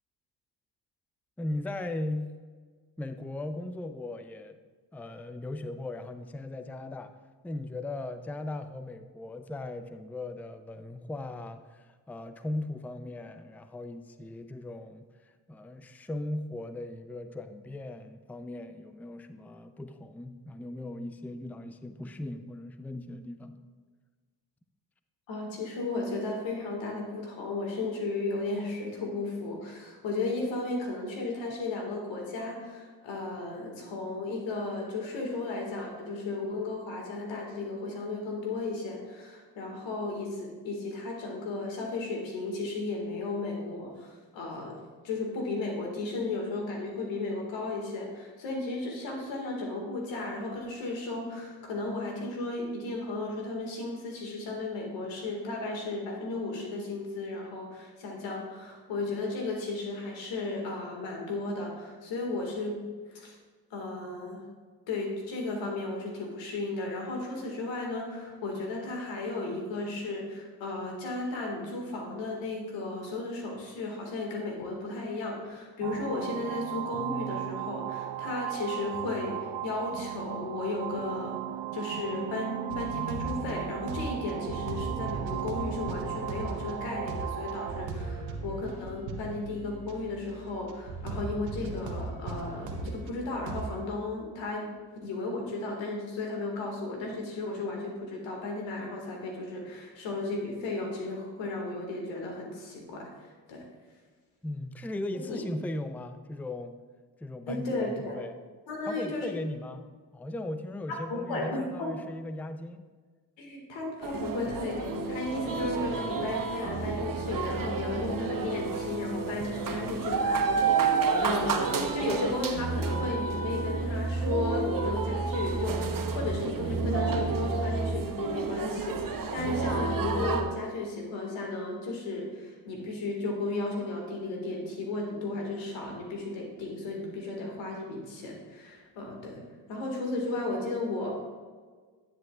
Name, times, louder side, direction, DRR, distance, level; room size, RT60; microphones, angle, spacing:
voice 1, 1.4-2.3 3.0-4.6 4.9-7.1 7.4-23.6 104.4-106.8 107.2-108.4 108.9-109.9 110.1-112.9, left 2 dB, 5° left, 9 dB, 0.5 m, -38 dB
voice 2, 25.3-62.8 63.1-63.4 63.7-64.4 64.9-81.4 81.7-94.7 95.0-103.1 103.5-103.6 105.3-105.5 107.5-108.2 108.7-109.3 110.9-111.9 113.4-120.9 121.2-139.4 139.7-141.1, left 2 dB, 85° left, 0 dB, 2.0 m, -34 dB
sound 1, 75.8-87.9, right 12 dB, 60° right, 0.5 m, -36 dB
sound 2, 82.7-93.8, right 2 dB, 85° right, 1.1 m, -39 dB
sound 3, 114.0-130.4, right 4 dB, 45° right, 1.1 m, -30 dB
10.0 x 9.7 x 2.4 m, 1.5 s
supercardioid pair, 55°, 45 cm